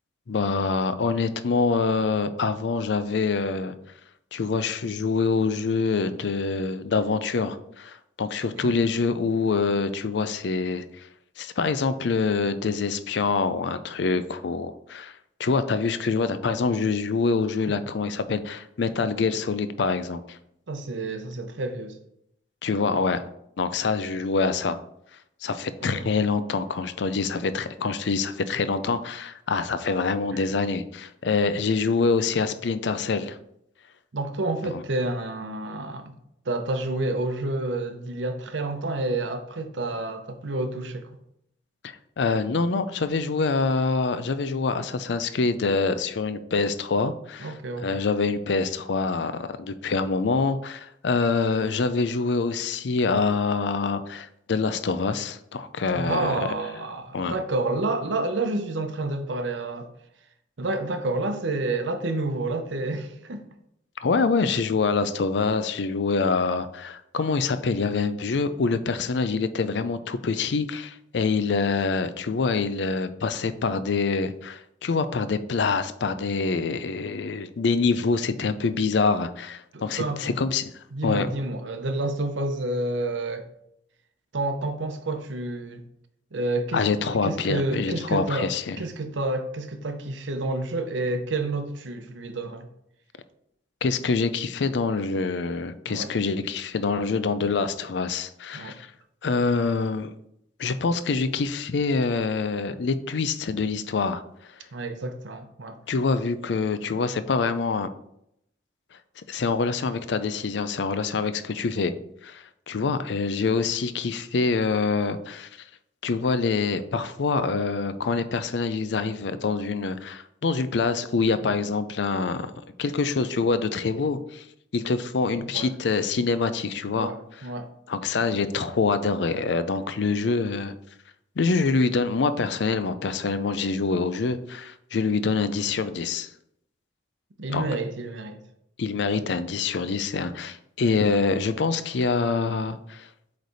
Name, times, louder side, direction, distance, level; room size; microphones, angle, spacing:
voice 1, 0.3-3.7 4.3-10.8 11.4-15.1 15.4-20.4 22.6-23.2 23.6-24.8 25.4-33.4 34.6-34.8 41.8-47.5 47.8-56.5 57.1-57.4 64.0-80.7 81.0-81.3 86.7-88.8 93.8-98.9 99.2-100.1 100.6-104.2 105.9-107.9 109.3-111.9 112.2-115.5 116.0-122.5 122.8-124.4 124.7-127.1 127.9-130.7 131.4-136.3 137.5-137.6 138.8-143.1, left 4 dB, 70° left, 0.4 m, -25 dB
voice 2, 8.4-8.7 17.7-17.8 20.7-22.0 25.8-26.1 30.3-30.4 34.1-36.2 36.5-41.1 47.4-48.0 56.0-59.9 60.6-63.4 79.7-80.3 80.9-83.5 84.3-85.8 86.3-88.5 88.8-92.7 95.9-96.1 98.5-98.8 104.7-105.8 125.4-125.7 126.9-127.7 137.4-138.4, right 2 dB, 85° right, 0.7 m, -29 dB
8.1 x 3.3 x 4.0 m
head